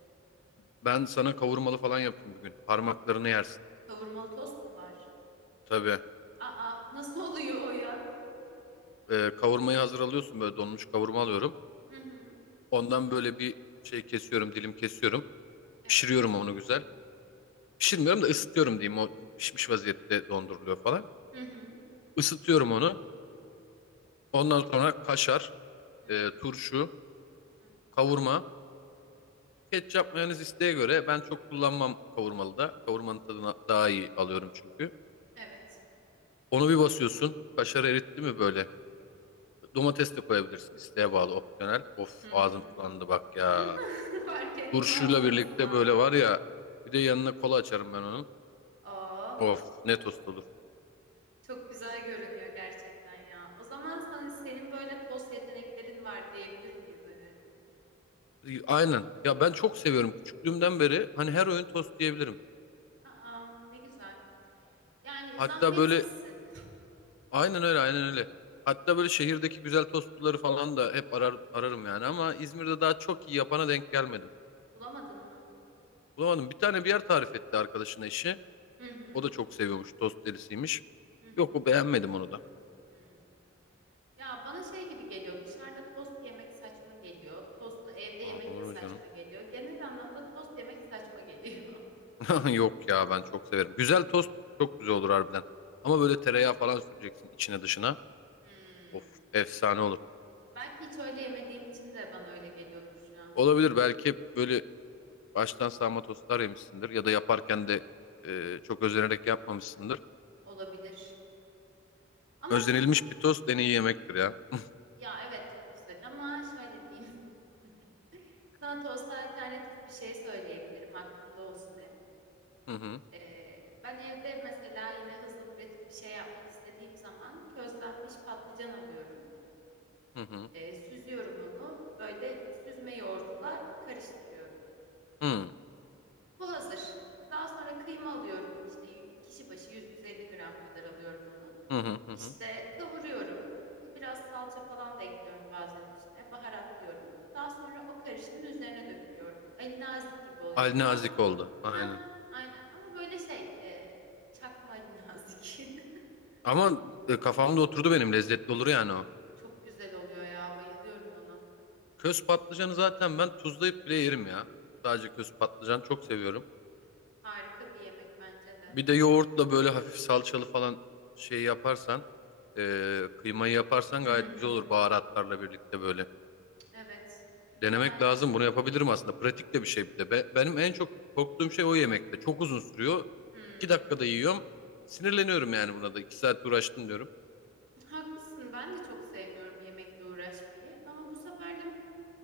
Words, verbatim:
Ben sana kavurmalı falan yapayım bugün. Parmaklarını yersin. Kavurmalı tost mu var? Tabii. Aa, nasıl oluyor o ya? Ee, kavurmayı hazır alıyorsun, böyle donmuş kavurma alıyorum. Hı hı. Ondan böyle bir şey kesiyorum, dilim kesiyorum. Evet. Pişiriyorum onu güzel. Pişirmiyorum da ısıtıyorum diyeyim. O pişmiş vaziyette donduruluyor falan. Hı hı. Isıtıyorum onu. Ondan sonra kaşar, e, turşu, kavurma, ketçap, mayonez isteğe göre. Ben çok kullanmam kavurmalı da. Kavurmanın tadını daha iyi alıyorum çünkü. Evet. Onu bir basıyorsun. Kaşar eritti mi böyle? Domates de koyabilirsin, isteğe bağlı, opsiyonel. Of, Hı ağzım hı. sulandı bak ya. Fark ettim Turşuyla birlikte böyle aslında. var ya. Bir de yanına kola açarım ben onun. Aa, Of, ne tost olur. çok güzel görünüyor gerçekten ya. O zaman sen, senin böyle tost yeteneklerin var diyebilir miyiz hani? Aynen. Ya ben çok seviyorum. Küçüklüğümden beri hani her öğün tost diyebilirim. Aa, ne güzel. Yani Hatta böyle zahmetsizsin. aynen öyle, aynen öyle. Hatta böyle şehirdeki güzel tostçuları falan da hep arar, ararım yani, ama İzmir'de daha çok iyi yapana denk gelmedim. Bulamadın mı? Bulamadım. Bir tane bir yer tarif etti arkadaşına işi. Hı O hı. da çok seviyormuş, tost delisiymiş. Hı Yok, o hı. beğenmedim onu da. Hmm. Ya bana şey gibi geliyor, dışarıda tost yemek saçma geliyor. Tostu evde Aa, yemek de doğru canım. saçma geliyor. Genel anlamda tost yemek saçma geliyor. Yok ya, ben çok severim. Güzel tost çok güzel olur harbiden. Ama böyle tereyağı falan süreceksin içine dışına. Of, Hmm. efsane olur. Belki hiç öyle yemediğim için de bana öyle geliyordur şu an. Olabilir, belki hep böyle baştan sağma tostlar yemişsindir. Ya da yaparken de e, çok özenerek yapmamışsındır. Olabilir. Ama Özenilmiş bir tost en iyi yemektir ya. ya evet, çok güzel ama şöyle diyeyim. Sana tosta alternatif bir şey söyleyebilirim, aklında olsun hep. Hı hı. Ee, ben evde mesela yine hızlı pratik bir şey yapmak istediğim zaman közlenmiş patlıcan alıyorum. Hı hı. Ee, süzüyorum onu. Böyle süzme yoğurtla karıştırıyorum. Hı. Bu hazır. Daha sonra kıyma alıyorum. İşte kişi başı yüz yüz elli gram kadar alıyorum onu. Hı hı hı. hı. İşte kavuruyorum. Biraz salça falan da ekliyorum bazen içine. Baharatlıyorum. Daha sonra o karışımın üzerine döküyorum. Ali Nazik gibi oluyor Ali ama Nazik oldu. ha Aynen. aynen ama böyle şey e, çakma Ali Nazik. Ama e, kafamda oturdu benim. Lezzetli olur yani o. Çok güzel oluyor ya. Bayılıyorum ona. Köz patlıcanı zaten ben tuzlayıp bile yerim ya. Sadece köz patlıcan çok seviyorum. Harika bir yemek bence de. Bir de yoğurtla böyle hafif salçalı falan şey yaparsan, e, kıymayı yaparsan Hı gayet güzel hı. olur baharatlarla birlikte böyle. Evet. Denemek Yani lazım. Bunu yapabilirim aslında. Pratik de bir şey bir de. Be- benim en çok korktuğum şey o yemekte. Çok uzun sürüyor. İki hmm, dakikada yiyorum. Sinirleniyorum yani buna da. İki saat uğraştım diyorum. haklısın. Ben de çok sevmiyorum yemekle uğraşmayı. Ama bu sefer de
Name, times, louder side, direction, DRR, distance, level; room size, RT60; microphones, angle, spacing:
voice 1, 0.8-3.6 5.7-6.0 9.1-11.5 12.7-13.5 13.9-15.2 15.9-16.8 17.8-19.1 19.4-21.0 22.2-23.0 24.3-25.5 26.1-26.9 28.0-28.4 29.7-31.2 31.5-34.5 34.8-34.9 36.5-38.7 39.7-43.8 44.7-46.4 46.9-48.2 49.4-49.6 49.8-50.4 58.4-60.1 60.4-62.4 65.4-66.0 67.3-68.3 68.7-74.3 76.2-78.4 79.1-80.8 81.4-82.4 88.5-89.0 92.2-94.3 94.6-95.4 95.8-97.1 97.4-98.0 98.9-99.0 99.3-100.0 103.4-104.6 105.3-106.0 106.3-107.8 108.2-110.0 112.5-114.6 122.7-123.0 130.2-130.5 135.2-135.5 141.7-142.3 150.6-152.0 156.4-159.0 162.0-164.5 164.8-166.4 168.7-170.8 171.2-172.0 172.6-176.1 177.6-180.9 181.2-182.0 182.3-183.0 183.6-184.4 185.0-187.1, left 8 dB, 70° left, 19 dB, 0.3 m, -28 dB
voice 2, 3.9-5.1 6.4-8.0 11.9-12.4 15.8-16.2 21.3-21.8 26.0-26.4 27.6-27.7 35.4-35.6 42.2-42.6 43.5-46.0 48.8-49.4 51.4-57.3 63.0-64.2 65.0-66.6 74.7-75.4 78.8-79.4 81.2-81.4 82.9-83.3 84.2-88.5 88.7-91.8 98.4-99.2 100.5-102.8 103.1-103.3 110.5-111.1 112.4-112.6 114.9-115.4 115.7-117.2 117.6-117.9 118.1-118.4 118.6-119.6 119.9-121.9 123.1-129.2 130.5-132.4 132.6-134.6 136.4-136.9 137.2-141.5 142.1-143.4 143.8-151.0 151.7-151.9 152.3-153.9 154.3-155.8 159.4-161.4 167.2-168.8 174.0-174.6 176.7-177.2 177.7-178.3 183.3-183.8 187.8-191.7, right 2 dB, 65° right, 0 dB, 2.8 m, -42 dB
29.0 x 17.5 x 2.4 m, 2.9 s
head